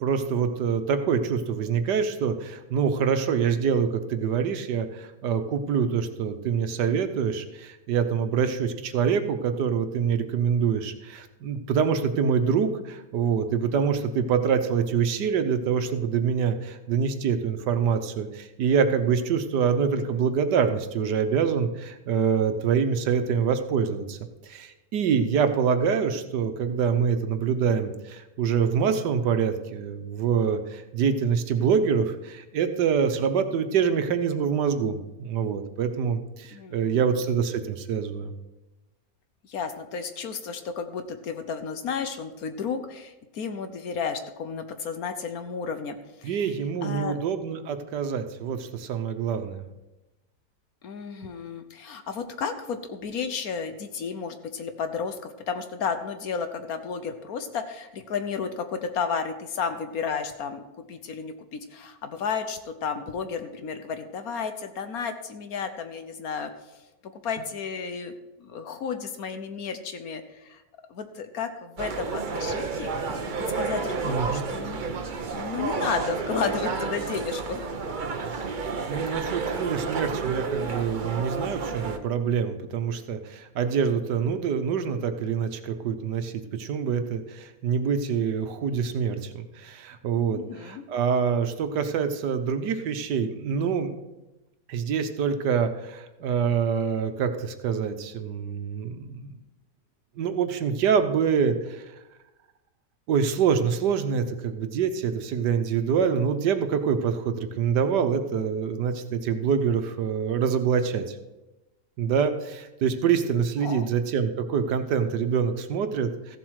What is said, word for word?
Просто вот, э, такое чувство возникает, что, ну, хорошо, я сделаю, как ты говоришь, я, э, куплю то, что ты мне советуешь, я там обращусь к человеку, которого ты мне рекомендуешь, м, потому что ты мой друг, вот, и потому что ты потратил эти усилия для того, чтобы до меня донести эту информацию. И я как бы из чувства одной только благодарности уже обязан, э, твоими советами воспользоваться. И я полагаю, что когда мы это наблюдаем уже в массовом порядке, в деятельности блогеров, это срабатывают те же механизмы в мозгу. Ну вот, поэтому, Мгм. э, я вот всегда с этим связываю. Ясно. То есть чувство, что как будто ты его давно знаешь, он твой друг, и ты ему доверяешь такому на подсознательном уровне. Тебе ему А, неудобно отказать. Вот что самое главное. Мгм. А вот как вот уберечь э, детей, может быть, или подростков? Потому что, да, одно дело, когда блогер просто рекламирует какой-то товар, и ты сам выбираешь, там, купить или не купить. А бывает, что там блогер, например, говорит, давайте, донатьте меня, там, я не знаю, покупайте э, худи с моими мерчами. Вот как в этом отношении подсказать ребенку, что, ну, ну не надо вкладывать туда денежку? Ну, насчет хуя смерти я как бы не знаю, в чём тут проблема, потому что одежду-то нуда нужно так или иначе какую-то носить. Почему бы это не быть и худи смертью? Вот. Мгм. А что касается других вещей, ну, здесь только, э, как это сказать, м, ну, в общем, я бы Ой, сложно сложно. Это как бы дети, это всегда индивидуально. Ну, вот я бы какой подход рекомендовал? Это, значит, этих блогеров, э, разоблачать. Да, то есть пристально следить за тем, какой контент ребенок смотрит.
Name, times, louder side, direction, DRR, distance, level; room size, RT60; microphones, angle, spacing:
voice 1, 0.0-24.2 24.4-38.3 46.2-49.6 74.0-74.5 78.9-94.0 94.7-99.4 100.2-101.9 103.1-111.2 112.0-116.4, right 6 dB, 75° right, 8 dB, 1.5 m, -25 dB
voice 2, 19.8-20.2 36.5-37.1 39.4-46.5 46.8-47.2 50.8-60.6 60.9-66.5 67.0-68.1 68.4-70.6 70.9-74.9 75.3-77.7 90.3-90.8 113.6-114.0, left 6 dB, 60° left, 9 dB, 1.3 m, -33 dB
sound 1, 71.8-82.0, right 4 dB, 45° right, 0.6 m, -31 dB
14.5 x 7.5 x 4.8 m, 1.0 s
omnidirectional pair, 1.8 m